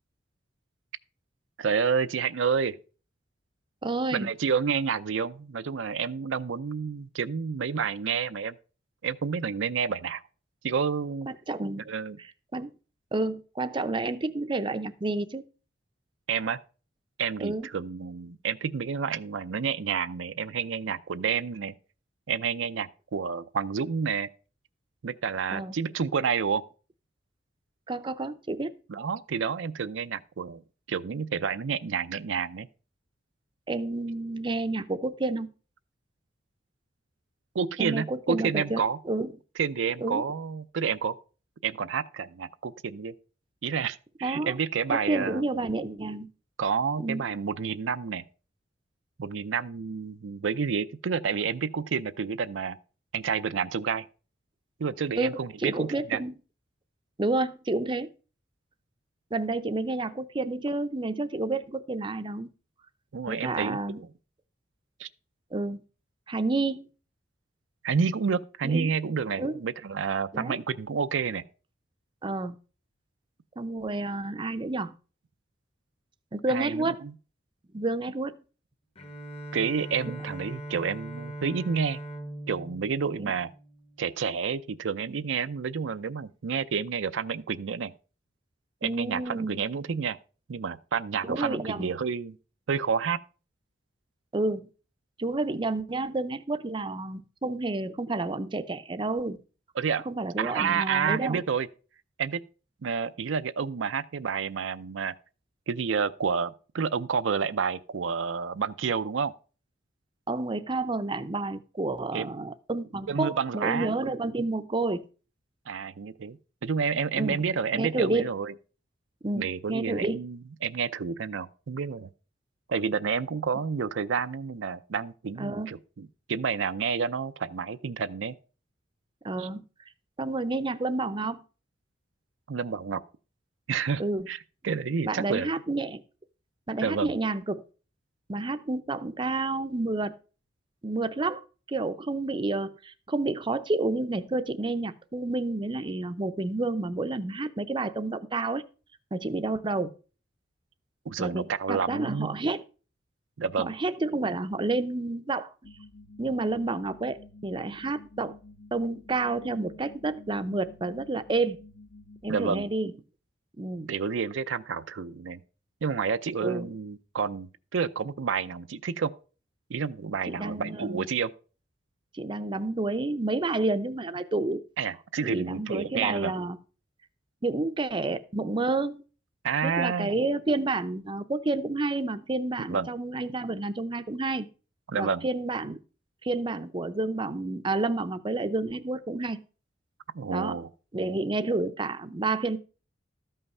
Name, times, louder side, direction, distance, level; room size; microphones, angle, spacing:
voice 1, 1.6-2.8 4.1-8.5 9.0-10.2 10.6-11.3 11.9-12.2 16.3-16.6 17.2-21.7 22.3-24.3 25.0-26.6 28.9-30.6 30.9-32.7 37.5-39.0 39.6-41.2 41.6-43.1 43.6-45.6 46.6-48.2 49.2-52.8 53.1-54.0 54.8-56.2 63.1-64.1 65.0-65.1 67.8-71.4 76.5-77.1 79.5-82.0 82.5-83.5 84.0-87.9 88.8-90.2 90.5-92.4 92.7-93.2 99.8-100.0 100.4-101.7 102.2-102.4 102.8-105.1 105.7-109.3 112.1-112.3 113.1-113.9 115.7-118.5 119.3-122.1 122.7-128.4 129.4-129.5 132.5-133.0 133.7-134.0 134.3-134.4 134.6-135.5 136.8-137.1 151.1-152.3 153.4-153.7 162.3-162.7 163.9-165.4 165.8-169.1 169.7-171.3 174.8-176.3 179.4-180.1 182.7-182.9 184.9-185.3 190.1-190.7, right 6 dB, 85° right, 0.5 m, -29 dB
voice 2, 3.8-4.3 11.3-11.8 12.5-12.7 13.1-15.4 17.4-17.7 25.5-25.7 27.9-28.7 33.7-35.5 37.8-39.3 40.0-40.2 44.2-44.6 44.9-46.3 47.0-47.2 55.2-55.3 55.6-56.3 57.2-58.1 59.3-62.5 63.3-64.0 65.5-65.8 66.3-66.9 68.6-68.9 69.4-69.6 70.3-70.6 72.2-72.6 73.6-74.9 76.3-77.0 77.7-78.3 83.2-83.3 88.8-89.5 91.2-91.9 94.3-94.6 95.2-99.4 100.1-101.4 110.3-115.0 117.1-117.4 117.7-118.3 119.2-120.2 125.4-125.7 129.2-129.6 130.2-131.4 134.0-134.3 135.1-136.0 136.7-137.6 138.3-140.2 140.8-141.4 141.7-148.6 149.1-149.9 151.2-152.6 153.6-155.5 156.2-158.3 158.7-161.6 162.2-162.9 163.6-163.9 166.4-166.7 170.3-171.1 172.1-174.6 175.2-176.6 177.4-179.0 179.6-184.5 184.9-185.8 186.2-189.4 190.3-190.5 190.9-192.6, right 2 dB, 25° right, 0.5 m, -30 dB
Bowed string instrument, 79.0-84.2, right 1 dB, 30° left, 1.0 m, -40 dB
sound 1, 155.6-162.7, left 2 dB, 75° left, 1.2 m, -51 dB
13.0 x 5.6 x 5.4 m
head